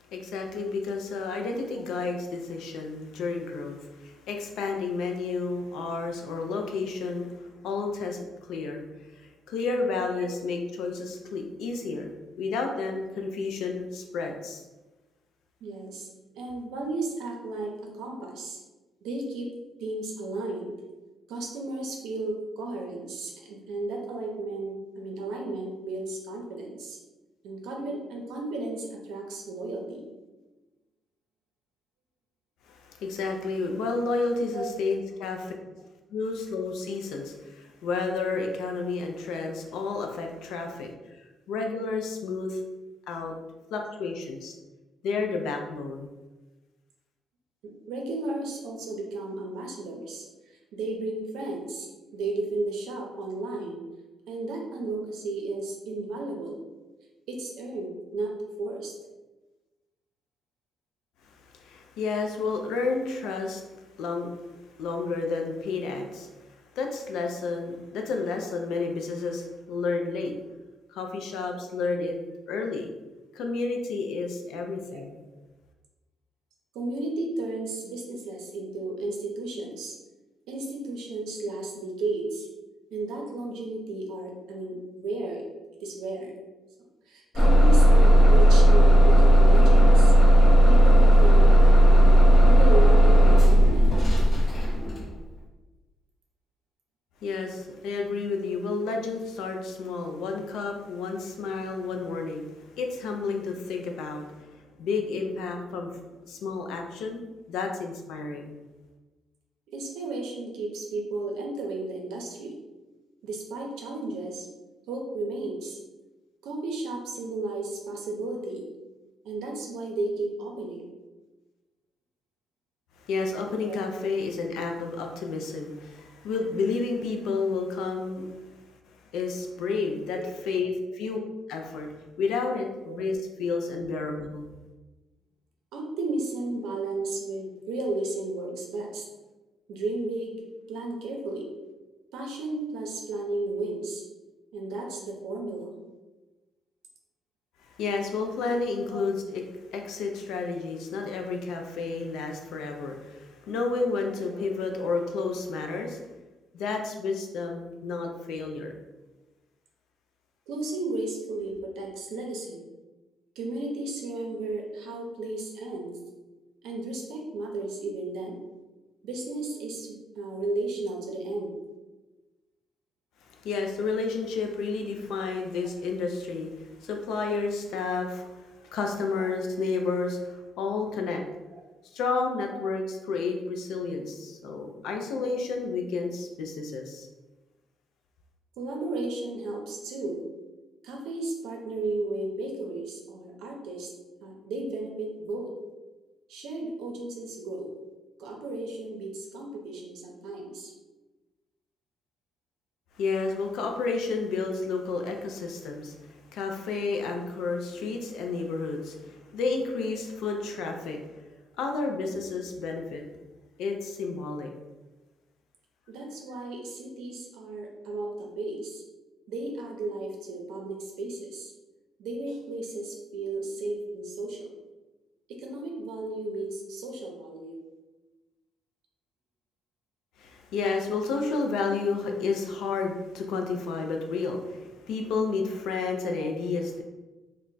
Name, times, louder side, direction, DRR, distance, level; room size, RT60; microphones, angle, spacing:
voice 1, 0.1-8.8 9.2-12.1 12.4-14.6 32.7-35.5 36.1-40.9 41.5-42.6 43.1-43.3 43.7-44.5 45.0-46.1 61.5-63.6 64.0-64.3 64.8-66.3 66.8-70.3 70.9-72.2 72.5-72.9 73.3-75.2 97.2-104.5 104.8-106.0 106.3-107.2 107.5-108.6 123.0-128.3 129.1-131.2 131.5-131.9 132.2-134.4 147.6-149.4 149.7-156.0 156.5-158.7 173.4-181.2 181.9-187.1 203.0-211.0 211.6-213.0 213.6-214.5 230.2-236.8, left 4 dB, 90° left, 3 dB, 0.4 m, -31 dB
voice 2, 15.6-16.1 16.3-18.6 19.0-19.5 19.8-20.7 21.3-27.0 27.4-30.1 34.4-34.8 47.6-53.8 54.3-56.6 57.3-58.9 74.9-75.1 76.7-79.9 80.5-82.5 82.9-85.4 85.8-86.4 87.1-90.1 90.7-91.6 91.9-93.9 109.7-112.6 113.2-114.5 114.9-115.8 116.4-118.7 119.2-120.9 123.6-123.8 127.3-127.4 130.1-130.3 132.9-133.0 133.9-134.0 135.7-139.1 139.7-141.5 142.1-144.0 144.5-145.7 148.9-149.0 160.5-162.6 163.4-165.9 166.6-168.4 169.0-171.5 181.5-181.6 182.5-182.6 188.6-190.2 190.8-193.9 194.2-195.5 196.3-197.7 198.2-200.7 209.9-210.0 215.9-218.8 219.3-221.5 222.0-224.5 225.4-227.6 236.2-236.3, right 2 dB, 90° right, 1 dB, 0.5 m, -34 dB
Bus / Engine starting, 87.3-95.1, equal, 40° left, 0.6 m, -15 dB
2.2 x 2.1 x 3.8 m, 1.1 s
cardioid pair, 90°, 0 cm